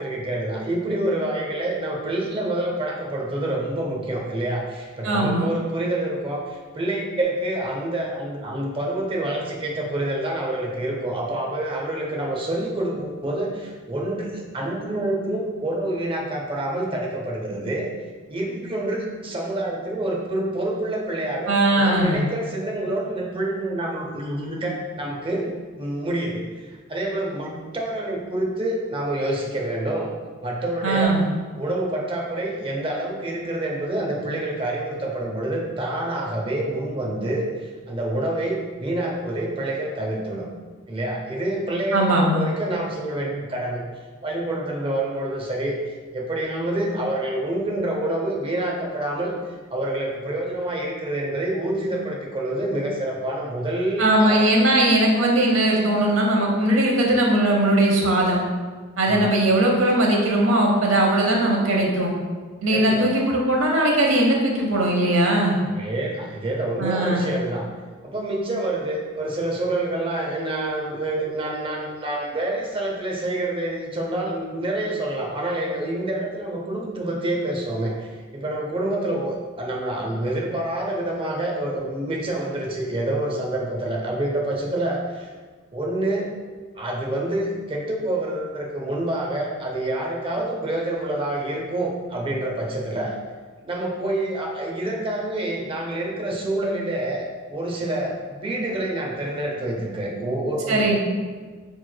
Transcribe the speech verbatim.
கேடுதான். இப்படி ஒரு வகைகள நம்ம பிள்ளைகள முதல்ல பழக்கப்படுத்துவது ரொம்ப முக்கியம் இல்லையா? இப்ப நமக்கு ஆமா. ஒரு புரிதல் இருக்கும். பிள்ளைகளுக்கு அந்த அந் அந்த பருவத்தின் வளர்ச்சிக்கு ஏத்த புரிதல் தான் அவர்களுக்கு இருக்கும். அப்ப அவ அவர்களுக்கு நம்ம சொல்லிக் கொடுக்கும்போது, ஒன்று அந்த நேரத்தில் பொருள் வீணாக்கப்படாமல் தடுக்கப்படுகிறது. இன்னொன்று சமுதாயத்தில் ஒரு பொறு பொறுப்புள்ள பிள்ளையாக ஆ. நாம் நினைக்கிற சிந்தனைகளோடு இந்த பிள்ளைகள் நாம இருக்க நமக்கு ம் முடியுது. அதேபோல மற்றவர்களை குறித்து நாம யோசிக்க வேண்டும். ஆ. மற்றவருடைய உணவு பற்றாக்குறை எந்த அளவுக்கு இருக்கிறது என்பது அந்த பிள்ளைகளுக்கு அறிவுறுத்தப்படும் பொழுது, தானாகவே முன்வந்து அந்த உணவை வீணாக்குவதை பிள்ளைகள் தவிர்த்துவிடும். இல்லையா? இது பிள்ளைகளை ஆமாமா. பொறுத்தவரைக்கும் நாம் செய்ய வேண்டிய கடமை. பள்ளிக்கூடத்திலிருந்து வரும்பொழுதும் சரி, எப்படியாவது அவர்கள் உண்கின்ற உணவு வீணாக்கப்படாமல் அவர்களுக்கு பிரயோஜனமாய் இருக்கிறது என்பதை ஊர்ஜிதப்படுத்திக் கொள்வது மிக சிறப்பான முதல் ஆமா. ஏன்னா எனக்கு வந்து என்ன தோணும்னா, நமக்கு முன்னாடி இருக்கிறது நம்மள நம்மளுடைய சுவாதம். அத நம்ம எவ்வளோக்கெவ்வளோ மதிக்கிறோமோ, அது அவ்வளோதான் நமக்கு கிடைக்கும். இன்னைக்கு நான் கண்டிப்பா. தூக்கி போட்டு போனா, நாளைக்கு அது என்ன தூக்கி போடும் இல்லையா? அதேதான், இதேதான் ஆ. உண்மையான விஷயம் தான். அப்ப மிச்சம் வருது. ஒரு சில சூழல்கள்லாம் நான் நான் நான் நான் வேலை ஸ்தலத்தில செய்கிறதை சொன்னால் நிறைய சொல்லலாம். ஆனால் இந்த இடத்துல நம்ம குடும்பத்த பத்தியே பேசுவோமே. இப்ப நம்ம குடும்பத்தில ஒ நம்ம எதிர்பாராத விதமாக ஒரு மிச்சம் வந்துருச்சு. ஏதோ ஒரு சந்தர்ப்பத்தில. அப்படின்ற பட்சத்தில, ஒண்ணு அது வந்து கெட்டுப் போகிறதற்கு முன்பாக அது யாருக்காவது பிரயோஜனம் உள்ளதாக இருக்கும் அப்படின்ற பட்சத்தில, நம்ம போய் அ இதற்காகவே நாங்கள் இருக்கிற சூழலிலே ஒரு சில வீடுகளை நான் தேர்ந்தெடுத்து வைத்திருக்கிறேன். ஒ ஒ சரி.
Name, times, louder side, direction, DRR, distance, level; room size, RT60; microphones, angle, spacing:
voice 1, 0.0-17.9 18.3-25.5 25.8-30.1 30.4-31.1 31.6-40.5 40.9-43.8 44.2-49.3 49.7-54.5 59.0-59.3 62.7-63.1 65.6-67.7 68.0-85.3 85.7-86.3 86.8-93.2 93.6-101.0, right 1 dB, 25° right, -1 dB, 0.6 m, -27 dB
voice 2, 5.0-5.5 21.5-22.2 30.8-31.3 41.9-42.5 54.0-58.4 59.0-62.1 62.6-65.6 66.8-67.2 100.7-101.0, right 1 dB, 70° right, -1 dB, 0.8 m, -19 dB
5.4 x 3.1 x 2.2 m, 1.4 s
head